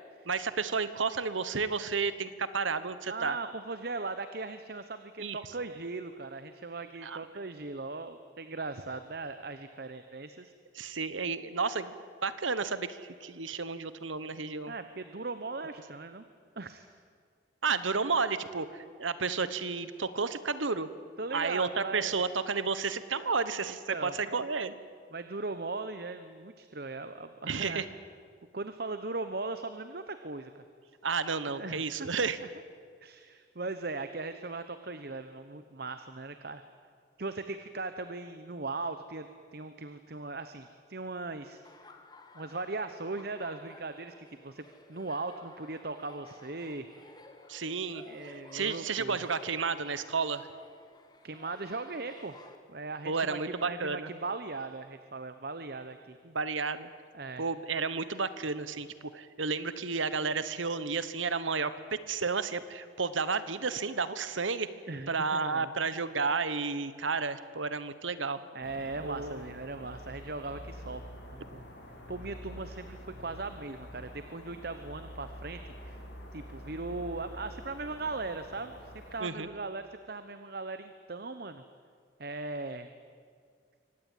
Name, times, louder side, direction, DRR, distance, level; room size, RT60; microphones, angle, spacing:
voice 1, 0.3-3.4 5.2-5.4 7.0-7.2 10.7-11.9 12.2-14.7 17.6-20.9 21.3-24.7 27.5-27.9 31.0-32.4 47.5-50.5 53.0-54.1 56.2-56.9 57.4-61.7 62.1-64.7 65.1-68.4 69.0-69.4 79.2-79.5, right 4 dB, 85° right, 14 dB, 1.2 m, -32 dB
voice 2, 3.1-10.5 14.7-16.2 16.6-16.9 21.2-22.2 23.1-23.3 23.6-24.4 25.1-27.8 28.5-30.5 31.5-32.5 33.0-36.7 37.2-41.6 42.3-46.9 48.1-49.2 51.2-52.4 52.7-56.2 57.1-57.4 64.9-66.0 68.5-71.0 71.3-71.6 72.1-76.0 76.3-81.6 82.2-82.9, right 3 dB, 50° right, 10 dB, 0.9 m, -39 dB
Laughter, 41.6-52.6, left 2 dB, 20° left, 1.5 m, -55 dB
sound 1, 68.6-79.2, equal, 65° left, 4.2 m, -47 dB
24.5 x 18.0 x 9.2 m, 2.1 s
head